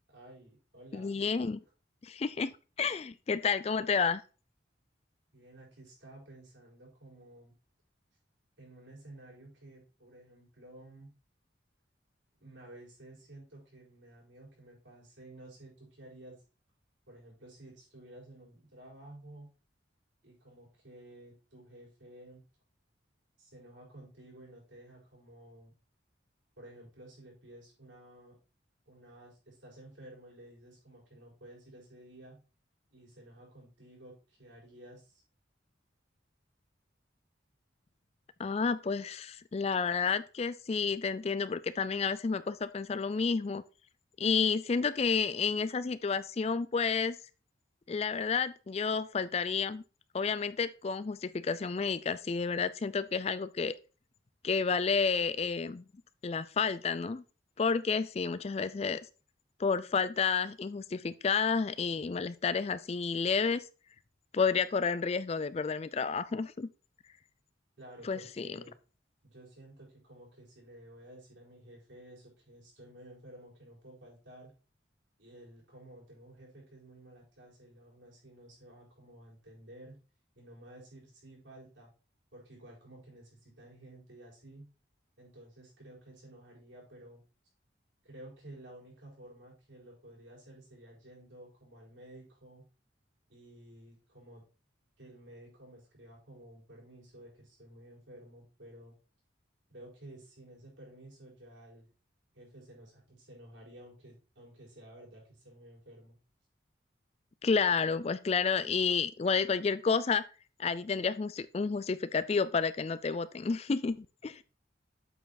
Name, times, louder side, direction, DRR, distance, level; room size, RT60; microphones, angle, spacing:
voice 1, 0.1-1.1 5.3-7.5 8.6-11.1 12.4-16.4 17.1-19.5 20.2-22.4 23.4-25.7 26.6-28.4 28.9-32.4 32.9-35.2 67.8-68.7 69.2-74.5 75.2-80.0 80.3-81.9 82.3-84.7 85.2-87.2 88.0-92.7 93.3-94.4 95.0-99.0 99.7-101.9 102.3-106.2, right 1 dB, 75° right, -4 dB, 4.5 m, -53 dB
voice 2, 0.9-1.6 2.0-2.5 2.8-4.2 38.4-43.6 44.2-47.2 47.9-49.8 50.1-53.8 54.4-55.8 56.2-57.2 57.6-59.0 59.6-63.7 64.3-66.7 68.0-68.6 107.4-110.2 110.6-114.4, left 5 dB, 35° left, 16 dB, 0.3 m, -30 dB
8.0 x 4.9 x 4.0 m, 0.34 s
head